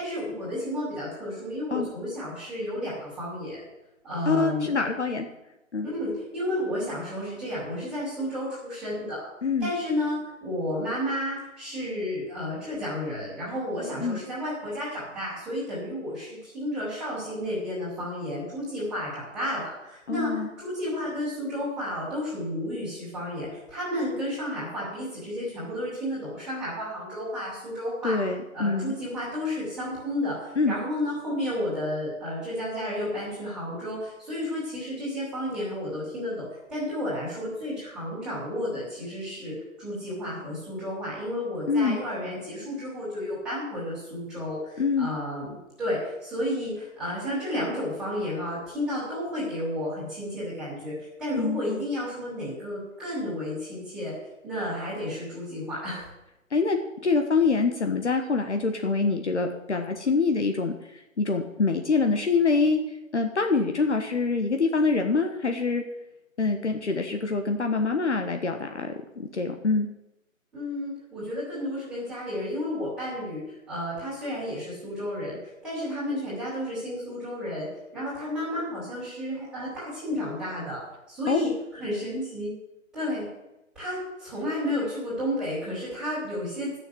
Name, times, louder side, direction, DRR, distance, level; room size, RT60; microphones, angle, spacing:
voice 1, 0.0-3.6 4.0-4.7 5.8-9.2 9.6-28.2 28.5-39.5 39.8-45.5 45.8-50.9 51.2-54.1 54.4-56.0 70.5-73.4 73.7-75.4 75.6-77.7 77.9-80.8 81.1-81.5 81.8-82.5 82.9-83.3 83.7-86.7, left 1 dB, ahead, -12 dB, 3.4 m, -32 dB
voice 2, 4.2-5.3 5.7-5.9 9.4-9.7 14.0-14.2 20.1-20.5 28.0-28.9 30.6-30.7 41.7-42.0 44.8-45.1 51.4-51.8 56.5-65.8 66.4-69.9 81.3-81.4, left 4 dB, 55° left, 4 dB, 1.4 m, -25 dB
12.0 x 6.7 x 8.1 m, 0.92 s
hypercardioid pair, 170°, 41 cm